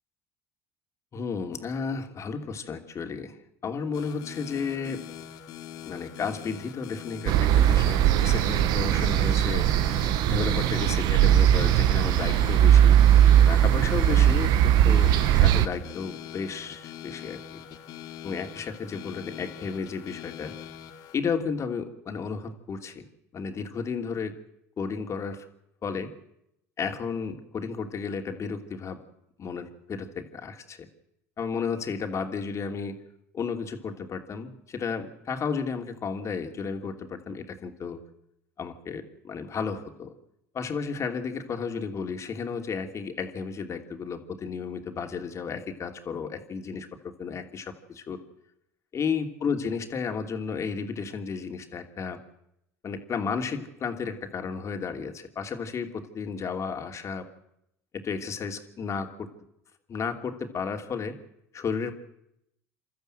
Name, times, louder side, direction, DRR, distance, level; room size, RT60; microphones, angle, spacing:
voice 1, 1.1-3.4 3.6-5.0 5.9-9.8 10.1-13.0 13.5-17.6 18.2-20.5 21.1-23.0 23.3-24.4 24.8-25.4 25.8-26.1 26.8-29.0 29.4-30.9 31.4-33.0 33.3-38.0 38.6-40.1 40.5-46.9 47.2-48.2 48.9-52.2 52.8-57.3 57.9-59.3 59.9-61.1 61.5-61.9, left 5 dB, 40° left, 5 dB, 2.9 m, -33 dB
sound 1, 3.9-21.2, left 10 dB, 60° left, 2.6 m, -43 dB
sound 2, 7.3-15.7, right 11 dB, 65° right, 1.0 m, -20 dB
28.0 x 13.5 x 7.9 m, 0.81 s
hypercardioid pair, 75°, 8 cm